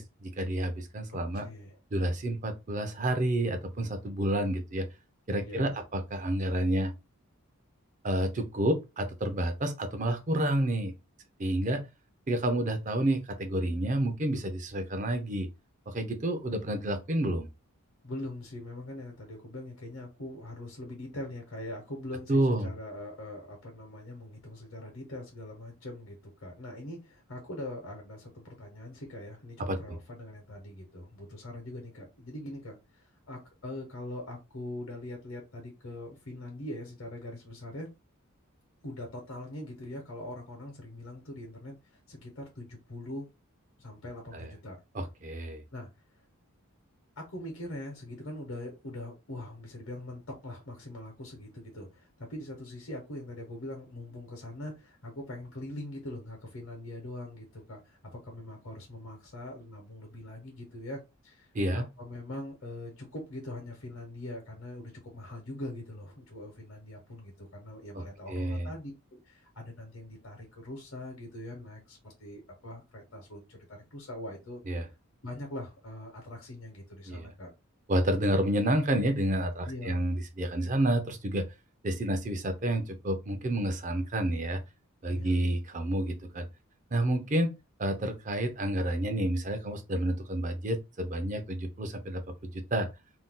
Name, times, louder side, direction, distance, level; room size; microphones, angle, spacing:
voice 1, 0.0-1.5 1.9-4.9 5.3-6.9 8.0-10.9 11.4-11.8 12.3-15.5 15.9-17.5 22.3-22.7 29.6-30.0 44.3-44.5 44.9-45.6 61.5-61.8 67.9-68.0 68.3-68.7 74.7-74.9 77.1-77.3 77.9-81.5 81.8-84.6 85.0-86.5 86.9-87.5 87.8-92.2 92.5-92.9, right 1 dB, 35° right, 0.5 m, -29 dB
voice 2, 1.1-1.8 5.4-5.8 18.0-37.9 38.8-43.3 43.8-44.8 45.7-45.9 47.2-61.5 61.7-68.9 69.2-74.6 75.2-77.5 79.6-80.1 85.1-85.4, left 1 dB, 65° left, 1.0 m, -42 dB
2.7 x 2.2 x 3.6 m
head